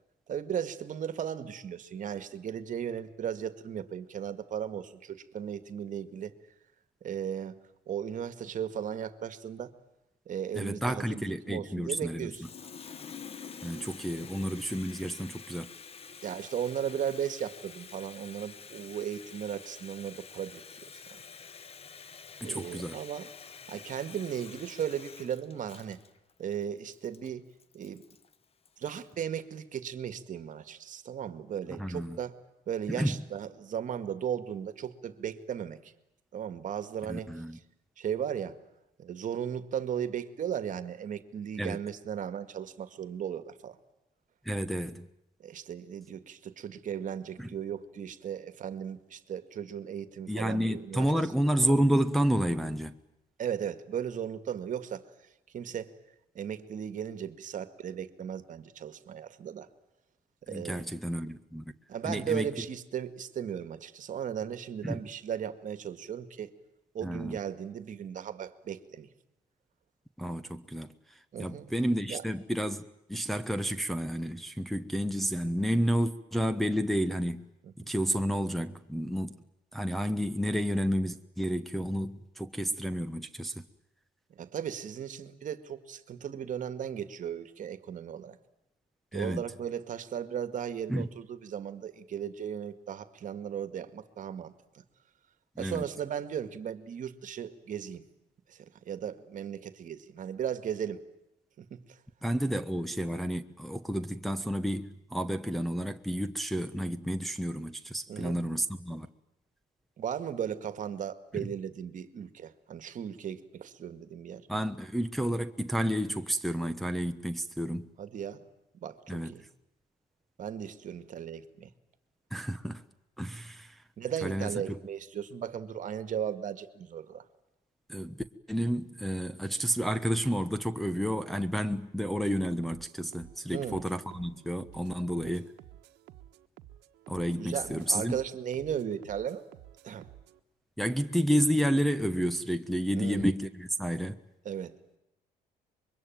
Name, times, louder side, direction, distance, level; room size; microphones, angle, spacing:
voice 1, 0.3-6.3 7.0-7.6 7.9-9.7 10.3-12.4 16.2-21.0 22.4-23.3 23.7-26.0 26.4-27.4 27.7-28.0 28.8-32.3 32.7-35.9 36.3-37.3 38.0-38.6 39.0-43.8 45.4-51.1 53.4-55.0 55.5-56.0 56.3-59.7 60.5-60.8 61.9-66.5 66.9-69.1 71.3-71.7 72.1-72.2 77.6-77.9 84.3-88.4 89.1-94.8 95.6-98.1 98.5-101.0 101.6-102.0 108.1-108.4 110.0-114.5 118.0-118.4 118.8-119.4 120.4-121.7 124.0-127.3 133.5-133.8 135.1-135.3 137.4-139.4 139.8-140.1 142.9-143.3 144.5-144.8, right 9 dB, 50° right, 2.0 m, -36 dB
voice 2, 10.5-12.3 13.6-15.7 22.4-23.0 31.8-32.2 32.9-33.2 37.1-37.6 41.6-41.8 44.4-45.1 47.4-47.5 50.3-53.0 60.5-61.7 62.0-62.5 64.8-65.0 67.0-67.4 70.2-72.8 73.1-77.5 77.8-79.4 79.7-83.6 89.1-89.4 90.9-91.1 95.6-95.8 102.2-109.1 111.3-111.5 114.5-117.9 119.1-119.3 122.3-122.8 123.2-123.8 124.2-124.8 127.9-135.5 137.1-138.2 140.8-144.1, equal, ahead, 1.1 m, -31 dB
Water tap faucet, 12.2-29.1, left 6 dB, 35° left, 1.2 m, -48 dB
sound 1, 132.6-140.4, right 13 dB, 85° right, 1.3 m, -54 dB
25.5 x 23.0 x 9.2 m
cardioid pair, 110°, 17 cm